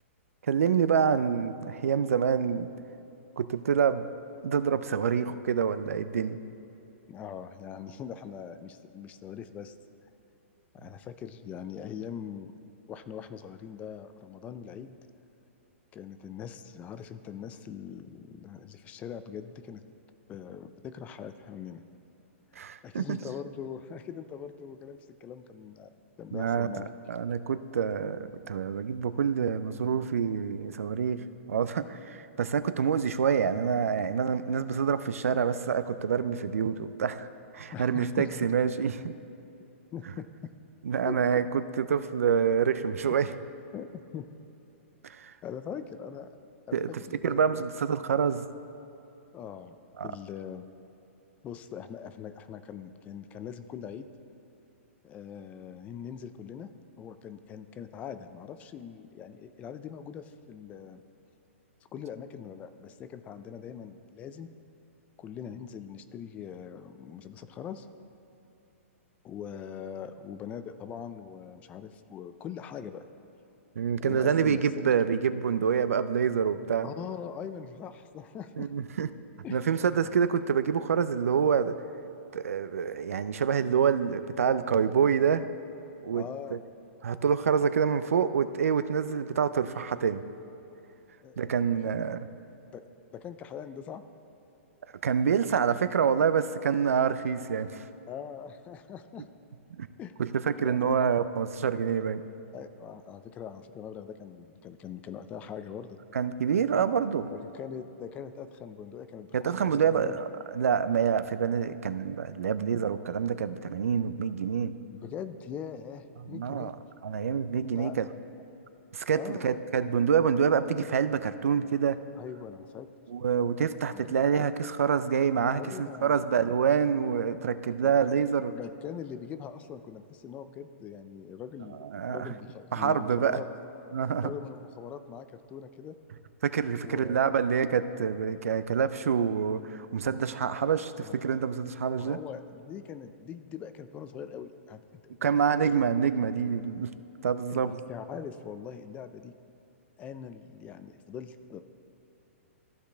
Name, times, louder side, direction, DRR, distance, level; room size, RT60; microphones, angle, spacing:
voice 1, 0.4-2.7 3.4-4.1 4.4-6.4 22.6-23.2 26.3-26.7 27.1-37.3 37.5-39.1 40.8-43.3 45.2-45.3 46.7-46.9 47.2-48.5 50.0-50.1 73.8-76.9 78.6-79.1 79.5-81.8 82.3-85.5 86.0-86.3 86.5-86.6 87.0-90.2 91.4-92.2 95.0-97.9 99.8-99.9 100.2-102.2 106.1-107.3 109.3-114.7 116.3-116.7 117.0-118.1 118.9-122.0 123.1-128.5 131.9-132.3 132.7-133.4 133.9-134.3 136.4-142.2 145.2-146.9 147.2-147.8, right 7 dB, 90° right, 13 dB, 0.4 m, -27 dB
voice 2, 7.1-9.7 10.7-12.5 12.9-15.0 15.9-19.8 20.3-21.8 22.8-25.9 26.2-26.9 37.7-38.3 39.9-40.5 41.0-41.2 43.7-44.3 45.4-46.3 46.7-47.7 49.3-49.8 50.0-50.7 51.4-54.1 55.0-56.7 57.0-61.0 61.9-64.5 65.2-67.9 69.2-73.0 74.0-74.9 76.8-78.7 79.4-79.6 80.0-80.2 86.1-86.6 91.2-91.4 92.7-92.8 93.1-94.0 98.1-99.3 100.0-100.2 100.6-101.0 102.5-106.0 107.3-110.2 112.4-112.5 114.9-116.7 117.7-118.0 119.1-119.6 122.1-122.9 123.9-124.1 125.5-126.3 127.8-127.9 128.5-133.5 134.2-136.0 136.7-137.2 141.0-141.1 141.9-145.8 147.5-149.3 150.0-151.6, left 8 dB, 20° left, 11 dB, 0.3 m, -42 dB
14.0 x 4.9 x 3.4 m, 2.9 s
hypercardioid pair, 145°, 7 cm